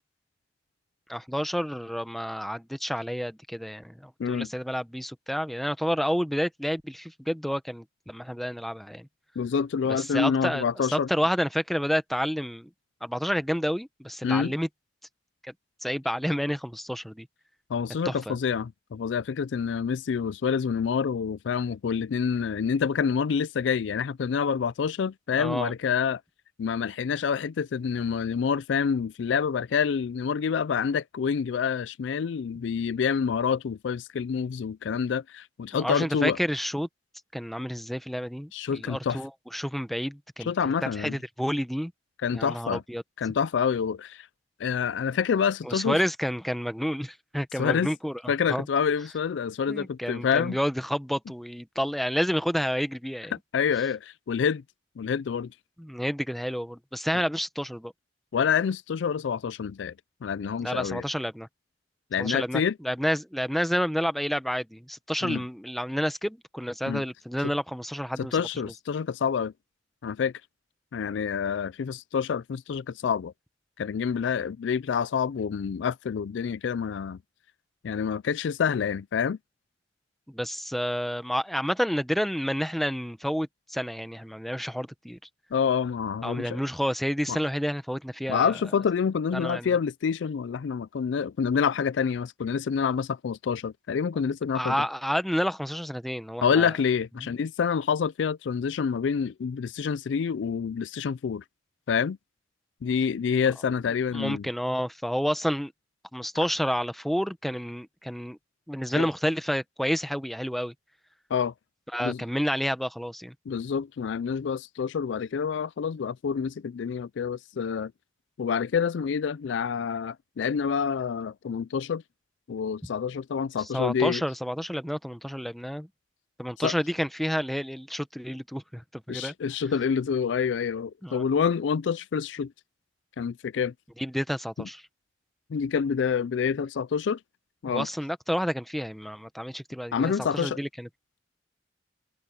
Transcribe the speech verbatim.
حداشر ما عدتش عليا قد كده يعني، أنا كنت امم. لسه بلعب بيس وبتاع يعني. انا يعتبر اول بدايه لعب الفيفا بجد هو كانت لما احنا بدانا نلعبها يعني. بالظبط اللي هو بس اكتر بس اكتر ألفين وأربعتاشر. واحده انا فاكر بدات اتعلم اربعتاشر كانت جامده قوي، بس اللي امم. علمت كانت سايبه عليها يعني خمستاشر دي هو كانت الصراحة كانت تحفه. فظيعة، كانت فظيعة فكرة إن ميسي وسواريز ونيمار وفاهم والاثنين، إن أنت بقى كان نيمار لسه جاي يعني، إحنا كنا بنلعب أربعتاشر فاهم، وبعد اه كده ما ما لحقناش أوي حتة إن نيمار فاهم في اللعبة، بعد كده نيمار جه بقى، بقى عندك وينج بقى شمال بي... بيعمل مهارات وفايف سكيل موفز والكلام ده، ما وتحط ار اعرفش انت اتنين بقى. فاكر الشوط كان عامل ازاي في اللعبه دي، الشوط كان الار اتنين تحفة. والشوط من بعيد الشوط كانت بتاعت عامة حته الفولي دي. كان يا نهار تحفة، ابيض. كان تحفة أوي. أنا فاكر بقى ستاشر. وسواريز كان كان مجنون كان مجنون سواريز كوره فاكر انا اه. كنت بعمل ايه في سواريز، انا سواريز ده كنت كان كان فاهم. بيقعد يخبط ويطلع يعني لازم ياخدها ويجري بيها يعني. ايوه ايوه، والهيد، والهيد برضه. الهيد كانت حلوه برضه، بس احنا ما لعبناش ستاشر بقى. ولا لعبنا ستاشر ولا سبعتاشر متهيألي، ما لعبناهمش لا لا قوي يعني. سبعتاشر لعبناها. سبعتاشر لعبناها لعبناها كتير. لعبناها لعبناها زي ما بنلعب اي لعبه عادي. ستاشر اللي, امم. اللي عملنا سكيب كنا ساعتها امم. ابتدينا ست- نلعب خمستاشر لحد ما ستاشر سبعتاشر نزل. ستاشر كانت صعبة قوي، انا فاكر يعني. آه، فيفا ستاشر ألفين وستاشر كانت صعبة، كان الجيم بلا- بلاي بتاعها صعب ومقفل والدنيا كده، ما يعني ما كانتش سهلة يعني فاهم. بس آه، مع- عامة نادرا ما ان احنا نفوت سنة يعني، احنا ما بنعملش الحوار ده كتير. اه اه، ما او ما مش بنعملوش خالص، هي دي السنة الوحيدة اللي احنا فوتنا ما اعرفش فيها الفترة دي ما كناش سنة بنلعب فيها يعني. بلاي ستيشن، ولا احنا ما كنا كنا بنلعب حاجة تانية، مثلا كنا لسه بنلعب مثلا خمستاشر تقريبا، كنا لسه بنلعب خمستاشر. ع- قعدنا نلعب خمستاشر سنتين هو هقول لك احنا. ليه، عشان دي السنة اللي حصل فيها ترانزيشن ما بين بلاي ستيشن تلاتة وبلاي ستيشن اربعة فاهم. دي دي هي السنة تقريبا. ممكن اه، فهو اصلا خمستاشر على اربعة كان كان بالنسبة لنا مختلفة كويسة قوي حلوة قوي. اه بز- فكملنا عليها بقى خلاص يعني. بالظبط، ما لعبناش بقى ستاشر، وبعد كده بقى خلاص بقى فور مسك الدنيا وكده بس. آه، وبعد كده اسمه ايه ده، لع... لعبنا بقى تمنتاشر و19، طبعا تسعتاشر دي. سبعتاشر سبعتاشر لعبناها و18 لعبناها. تمنتاشر دي كان فيها اللي هي الشوت اللي اتنين انت فاكرها؟ الش- الشوط ال اتنين، ايوه ايوه. طب اه والوان وان تاتش فيرست شوت كان في كام؟ دي بدايتها تسعتاشر. دي كانت بدا... بدايتها تسعتاشر. اه. واصلا ده اكتر واحده كان فيها يعني، ما ما اتعملش كتير بعد كده، هي عامة تسعتاشر دي تسعتاشر، اللي كانت.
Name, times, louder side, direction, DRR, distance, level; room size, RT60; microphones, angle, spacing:
voice 1, 1.1-9.1 9.9-12.7 13.0-14.7 15.4-15.5 15.8-17.3 18.0-18.4 25.3-25.7 35.7-36.9 37.3-40.5 40.8-41.9 42.3-43.0 45.6-48.2 48.5-48.7 49.7-53.3 55.8-57.9 60.6-61.5 62.2-68.7 80.3-85.2 86.2-88.6 89.3-89.8 94.5-96.7 97.2-97.3 104.1-105.7 106.1-108.4 108.7-110.7 111.9-113.3 123.6-125.9 126.4-129.3 131.0-131.2 134.0-134.8 137.7-140.9, equal, ahead, 1.0 m, -30 dB
voice 2, 9.4-11.1 14.2-14.5 17.7-26.2 26.6-36.4 38.5-39.2 40.5-41.2 42.2-42.8 43.2-44.3 44.6-46.0 47.6-47.9 48.3-50.6 53.5-54.6 55.0-55.5 58.3-59.9 60.2-61.0 62.1-62.8 65.2-65.4 66.9-67.0 68.2-69.5 70.0-70.3 70.9-73.3 73.8-77.2 77.8-79.4 85.5-86.6 87.3-87.4 88.3-94.7 96.4-101.4 101.9-102.2 102.8-104.4 108.9-109.1 111.3-111.5 112.0-112.2 113.5-117.9 118.4-122.0 122.5-124.2 126.6-126.7 129.1-132.5 133.2-133.7 135.5-137.2 137.6-137.9 139.9-140.6, left 6 dB, 75° left, 0.4 m, -27 dB
open air
head